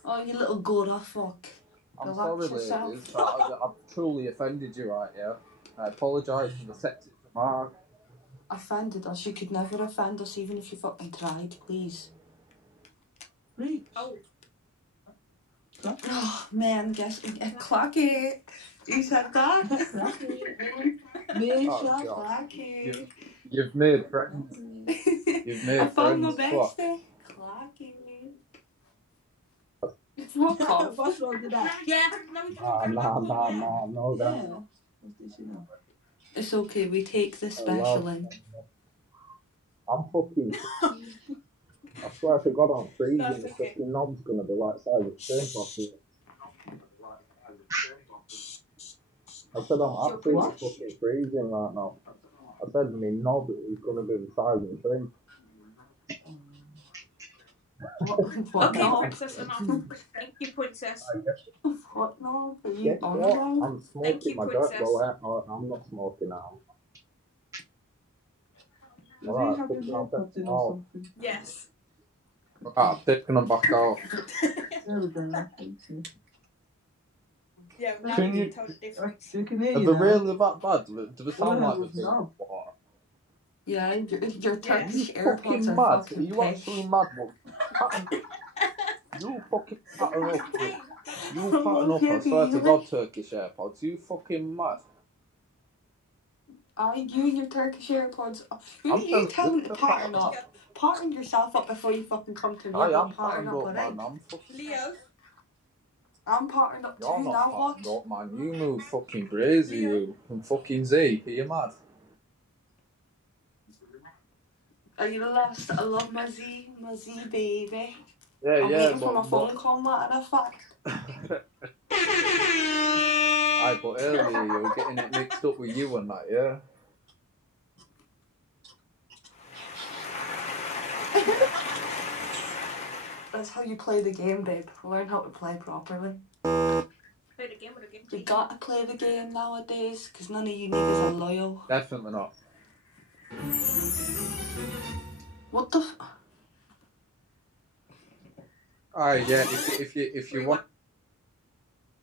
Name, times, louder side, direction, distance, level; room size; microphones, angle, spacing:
voice 1, 0.0-1.6 2.0-2.9 8.5-12.1 16.0-19.9 20.6-21.2 22.2-23.3 24.9-27.0 27.4-28.4 30.2-30.9 31.6-31.8 33.4-33.8 36.3-38.3 46.4-47.2 47.4-47.6 47.8-47.9 49.6-49.7 52.4-52.6 55.6-55.8 58.0-59.1 59.7-60.2 61.6-63.7 64.0-64.1 73.6-73.7 74.1-74.2 77.6-77.7 81.3-81.4 83.7-86.8 91.1-92.8 96.8-100.3 100.7-104.0 106.3-107.9 113.8-113.9 115.0-118.0 118.6-120.5 131.1-131.4 131.9-132.0 133.3-136.2 138.1-141.7 143.2-143.4 145.5-146.1, left 3 dB, 70° left, 1.0 m, -29 dB
voice 2, 2.0-3.4 4.0-5.3 5.8-6.9 7.3-7.8 21.7-22.2 22.8-23.1 23.5-24.6 25.5-26.7 29.8-29.9 32.6-34.6 37.6-38.0 38.5-38.6 39.9-40.5 42.0-43.5 43.8-46.0 47.7-47.9 49.5-50.5 50.8-51.9 52.6-55.1 57.8-58.3 58.6-58.8 59.6-59.8 61.1-61.4 62.8-66.6 69.3-69.6 69.9-70.7 72.8-73.9 78.1-78.5 79.7-82.1 82.5-82.6 84.9-87.3 87.8-88.0 89.2-90.7 91.3-94.8 98.9-99.3 100.0-100.1 102.7-104.2 107.0-111.8 118.4-119.5 120.9-121.4 123.6-126.6 136.4-136.8 140.7-141.1 141.7-142.3 148.9-150.6, right 3 dB, 15° right, 0.3 m, -28 dB
voice 3, 3.1-3.5 13.6-14.1 15.8-16.2 19.7-20.5 21.3-22.1 24.6-24.9 30.6-31.7 34.1-34.6 35.0-35.7 36.2-36.4 50.3-50.5 56.2-56.4 56.7-56.9 69.2-71.1 72.6-72.9 74.9-76.0 78.0-78.5 78.9-80.2 81.4-82.3 87.5-88.0 89.9-90.7 104.4-104.9 108.3-108.9 116.1-116.2 118.7-118.8 120.9-121.2 122.0-122.1 124.1-124.9 128.6-128.7 129.5-130.8 131.2-131.9 132.3-132.6 143.3-145.5, left 2 dB, 50° right, 2.5 m, -31 dB
voice 4, 17.2-17.6 18.0-18.1 20.0-20.1 31.9-33.7 40.5-41.2 41.9-42.2 43.1-43.3 43.6-43.7 45.2-45.8 48.3-48.9 49.3-49.7 50.1-50.2 58.6-59.7 60.6-61.1 64.0-64.2 64.4-64.8 71.2-71.6 74.3-74.8 75.3-75.4 77.8-78.3 78.6-79.1 84.6-84.9 88.6-88.9 90.6-90.8 91.1-91.8 100.3-100.4 104.5-104.9 109.7-110.0 117.2-117.3 121.9-124.2 125.1-125.2 125.7-125.9 129.3-133.4 137.4-138.3 143.8-144.5 149.1-149.8 150.3-150.6, left 4 dB, 30° left, 0.7 m, -31 dB
5.9 x 2.5 x 2.6 m
head